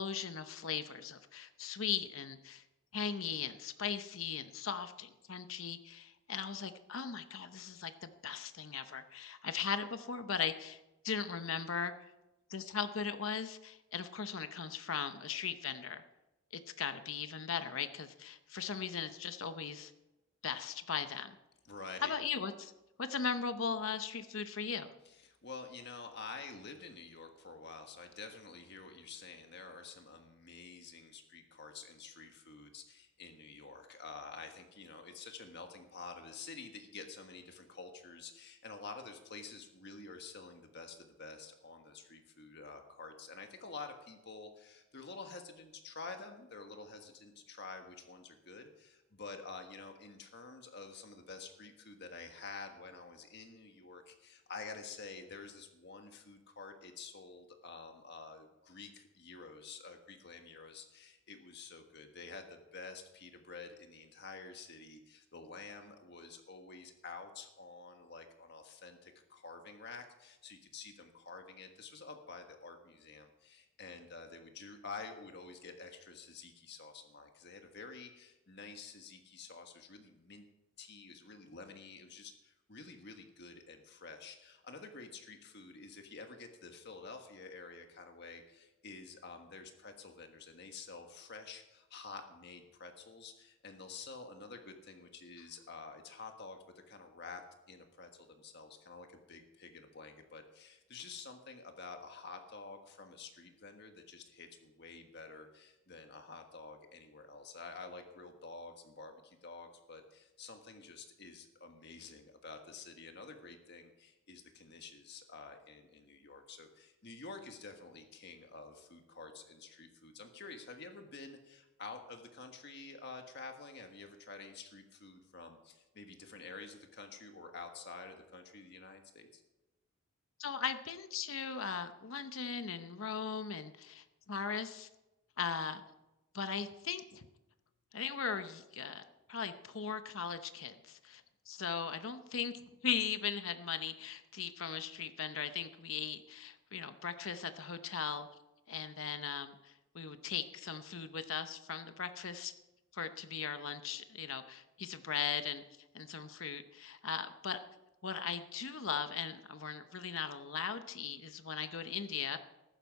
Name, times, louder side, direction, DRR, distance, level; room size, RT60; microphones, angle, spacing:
voice 1, 0.0-2.6 2.9-10.8 11.0-11.9 12.5-16.0 16.5-19.9 20.4-21.4 22.1-22.7 23.0-24.9 130.4-134.9 135.4-135.8 136.3-137.3 137.9-139.0 139.3-142.5 142.8-148.3 148.7-152.5 152.9-155.6 155.9-157.6 158.0-162.4, left 7 dB, 85° left, 10 dB, 0.8 m, -38 dB
voice 2, 21.6-22.1 25.0-80.5 80.8-96.6 96.9-97.4 97.7-129.4, left 4 dB, 55° left, 5 dB, 1.5 m, -49 dB
14.5 x 11.5 x 4.8 m, 0.98 s
head